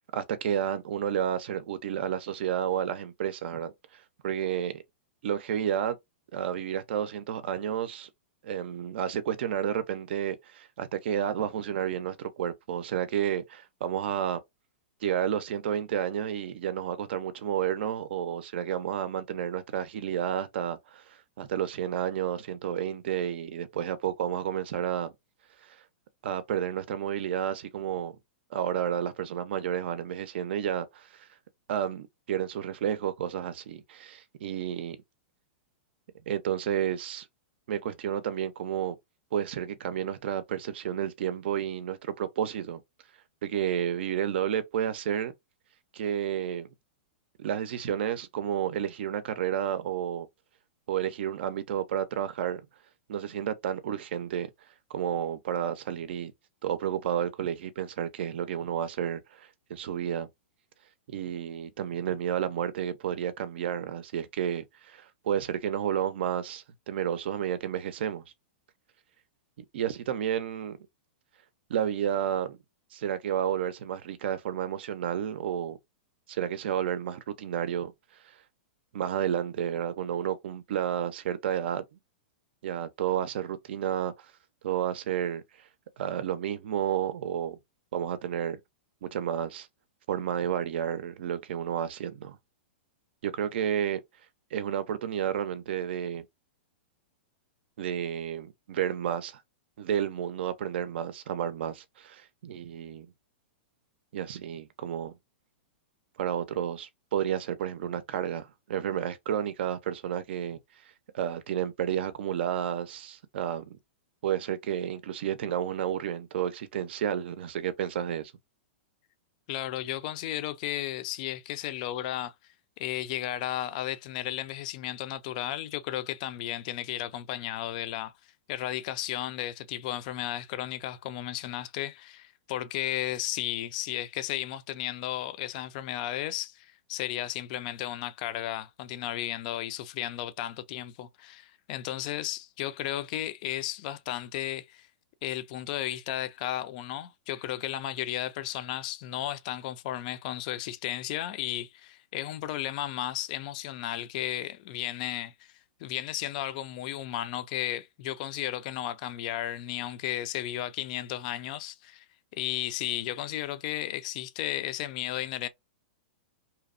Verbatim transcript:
hasta qué edad uno le va a ser útil a la sociedad o a las empresas, ¿verdad? Porque longevidad, a vivir hasta doscientos años, em, hace cuestionar de repente hasta qué edad va a funcionar bien nuestro cuerpo. ¿Será que vamos a llegar a los ciento veinte años y ya nos va a costar mucho movernos? ¿O será que vamos a mantener nuestra agilidad hasta, hasta los cien años, ciento veinte y después de a poco vamos a comenzar a a perder nuestra movilidad, así como ahora, ¿verdad? Las personas mayores van envejeciendo y ya am, pierden sus reflejos, cosas así. Y entonces me cuestiono también cómo puede ser que cambie nuestra percepción del tiempo y nuestro propósito, porque vivir el doble puede hacer que las decisiones como elegir una carrera o, o elegir un ámbito para trabajar no se sienta tan urgente como para salir y todo preocupado del colegio y pensar qué es lo que uno va a hacer en su vida. Y también el miedo a la muerte que podría cambiar, así es que puede ser que nos volvamos más temerosos a medida que envejecemos. Y, y así también la vida, ¿será que va a volverse más rica de forma emocional o será que se va a volver más rutinario más adelante, ¿verdad? Cuando uno cumpla cierta edad, ya todo va a ser rutina, todo va a ser ah, lo mismo o vamos a tener mucha más forma de variar lo que uno va haciendo. Yo creo que es una oportunidad realmente de, de ver más del mundo, aprender más, amar más y, y así como para otros podría ser, por ejemplo, una carga. Enfermedades crónicas, personas que ah, tienen pérdidas acumuladas, ah, puede ser que inclusive tengamos un aburrimiento existencial. No sé qué piensas de eso. Claro, yo considero que si es que se logra eh, llegar a, a detener el envejecimiento natural, yo creo que también tiene que ir acompañado de la erradicación de este tipo de enfermedades crónicas, como mencionaste, porque si, si es que seguimos teniendo esas enfermedades, sería simplemente una carga continuar viviendo y sufriendo tanto tiempo. Entonces, yo creo que es bastante el punto de vista de cada uno. Yo creo que la mayoría de personas no están conformes con su existencia y es un problema más emocional que viene, viene siendo algo muy humano que yo considero que no va a cambiar ni aunque se viva quinientos años. Y sí, yo considero que existe ese miedo inherente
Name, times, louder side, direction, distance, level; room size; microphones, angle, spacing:
voice 1, 0.1-4.8 5.2-6.0 6.3-8.1 8.4-14.4 15.0-25.1 25.7-25.8 26.2-28.2 28.5-31.3 31.7-35.0 36.3-37.3 37.7-39.0 39.3-42.8 43.4-45.3 45.9-46.7 47.4-50.3 50.9-52.6 53.1-54.5 54.9-56.3 56.6-60.3 61.1-68.2 69.7-70.8 71.7-72.6 72.9-75.8 76.3-77.9 78.9-82.0 82.6-84.1 84.6-85.4 86.0-87.6 87.9-88.6 89.0-89.7 90.1-92.4 93.2-94.0 94.5-96.3 97.8-99.4 99.8-103.1 104.1-105.1 106.2-110.6 111.1-113.8 114.2-118.3, right 9 dB, 65° right, 0.5 m, -31 dB
voice 2, 119.5-122.3 122.8-128.1 128.5-144.9 145.2-155.5 155.8-162.0 162.3-165.5, left 13 dB, 40° left, 0.3 m, -34 dB
2.8 x 2.0 x 2.4 m
hypercardioid pair, 155°, 6 cm